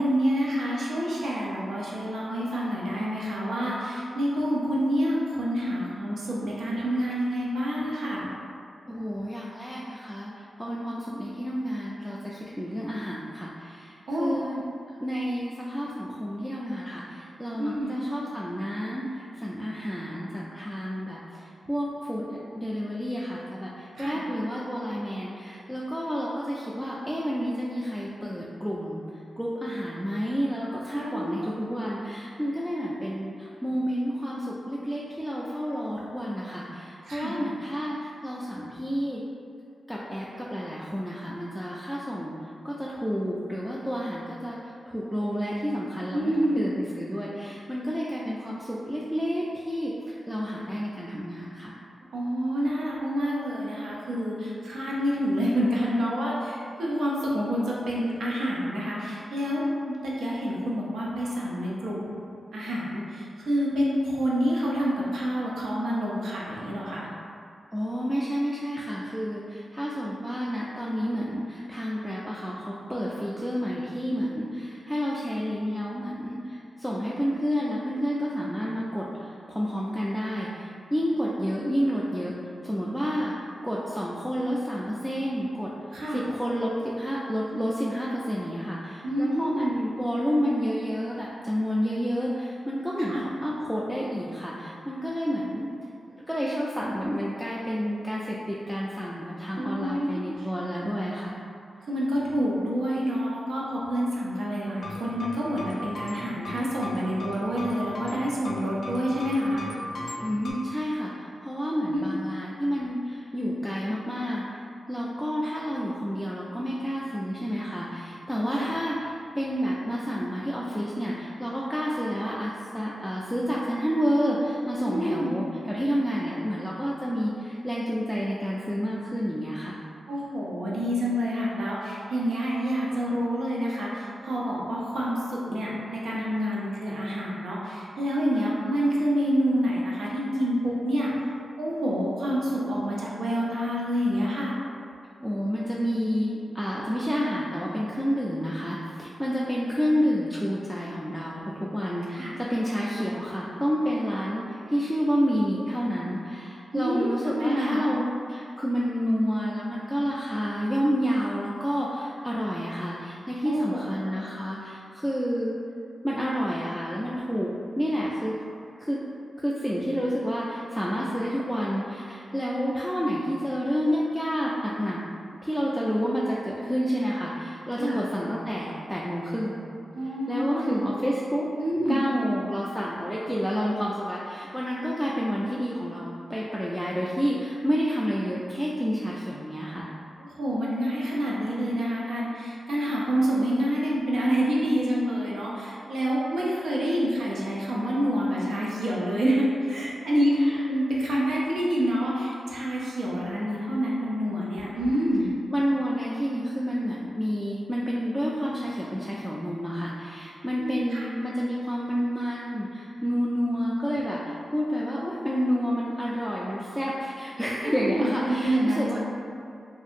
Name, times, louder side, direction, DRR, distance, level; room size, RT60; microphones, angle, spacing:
voice 1, 0.0-8.3 14.1-14.3 17.6-18.0 23.9-24.2 30.9-31.7 37.1-37.3 46.1-46.6 52.1-62.2 62.5-67.1 85.9-86.2 89.0-89.7 93.1-93.2 99.5-100.5 101.9-109.7 111.9-112.0 118.5-118.7 124.8-125.4 130.1-141.1 141.6-144.5 152.1-152.3 156.7-157.9 163.4-163.8 177.8-178.0 179.9-180.8 181.6-182.0 190.2-200.3 200.7-205.3 210.6-211.1 217.6-219.0, equal, 85° right, -5 dB, 0.5 m, -27 dB
voice 2, 8.9-14.6 15.0-29.0 29.4-39.2 39.9-42.3 42.6-51.7 67.7-82.3 82.6-83.4 83.6-85.7 86.1-95.7 96.3-101.4 110.2-129.8 145.2-165.6 166.0-168.3 168.8-169.0 169.4-175.0 175.4-179.6 180.3-181.5 181.9-189.9 200.4-200.6 205.5-219.0, equal, ahead, -6 dB, 0.3 m, -29 dB
sound 1, 104.6-110.5, left 1 dB, 70° left, 0.4 m, -37 dB
2.6 x 2.5 x 2.4 m, 2.4 s
cardioid pair, 50°, 0 cm